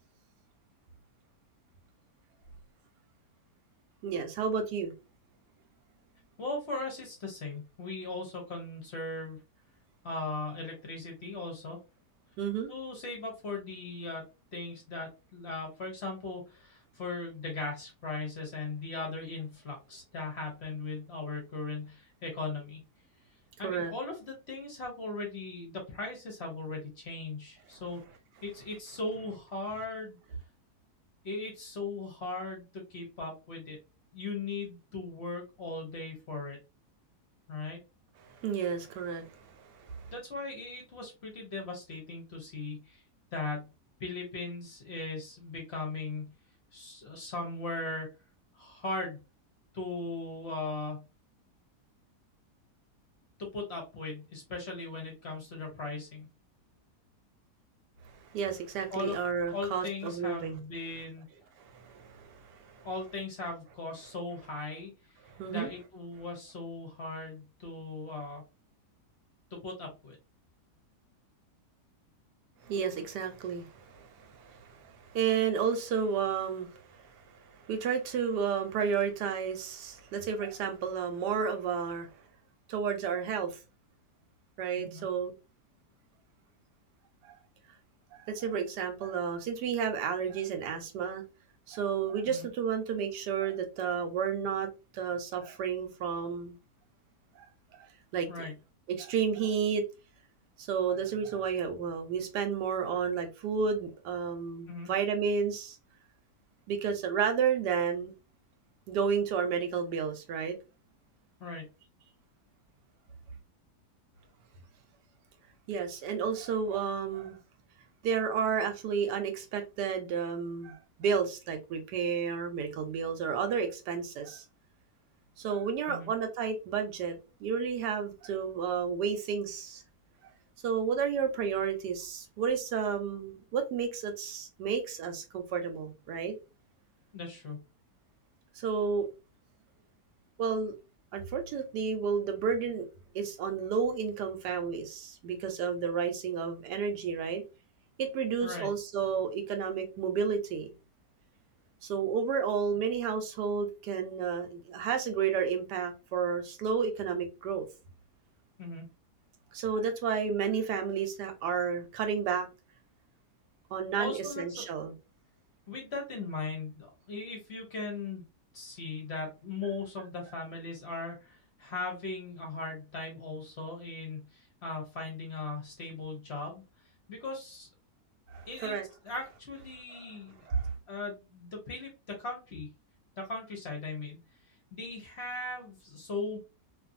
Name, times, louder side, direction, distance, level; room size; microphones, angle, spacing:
voice 1, 4.0-4.9 12.4-12.7 23.6-23.9 38.3-40.1 58.3-60.6 61.6-62.9 65.3-65.7 72.6-77.1 77.6-82.1 82.7-83.6 84.6-85.3 87.2-87.3 88.1-91.2 91.7-94.7 94.9-96.6 97.4-97.5 97.7-97.9 98.1-98.5 98.9-99.8 100.6-105.8 106.7-108.1 108.9-110.5 115.7-117.4 118.0-124.4 125.4-129.8 130.6-136.3 138.6-139.1 140.4-140.7 141.1-142.9 143.1-147.4 148.0-150.7 151.8-157.7 159.5-162.5 163.7-164.9 178.3-178.9 179.9-180.0 180.5-180.7, right 6 dB, 85° right, 1.3 m, -31 dB
voice 2, 6.4-9.4 10.0-11.8 12.7-14.2 14.5-22.8 23.6-28.0 28.4-30.2 31.2-33.8 34.1-36.6 37.5-37.8 40.1-43.0 43.3-43.7 44.0-46.3 46.7-48.1 48.5-49.2 49.7-51.0 53.4-56.3 58.9-59.2 59.5-61.3 62.8-65.2 65.5-68.4 69.5-70.2 84.8-85.0 92.2-92.5 98.3-98.5 104.7-104.9 111.4-111.7 125.9-126.1 137.1-137.6 148.4-148.7 158.6-158.9 164.0-164.7 165.7-168.2 168.5-176.6 177.1-177.7 178.5-178.7 179.0-180.5 180.9-182.7 183.2-184.2 184.5-186.4, left 3 dB, 55° left, 0.8 m, -38 dB
2.6 x 2.5 x 2.5 m
omnidirectional pair, 1.7 m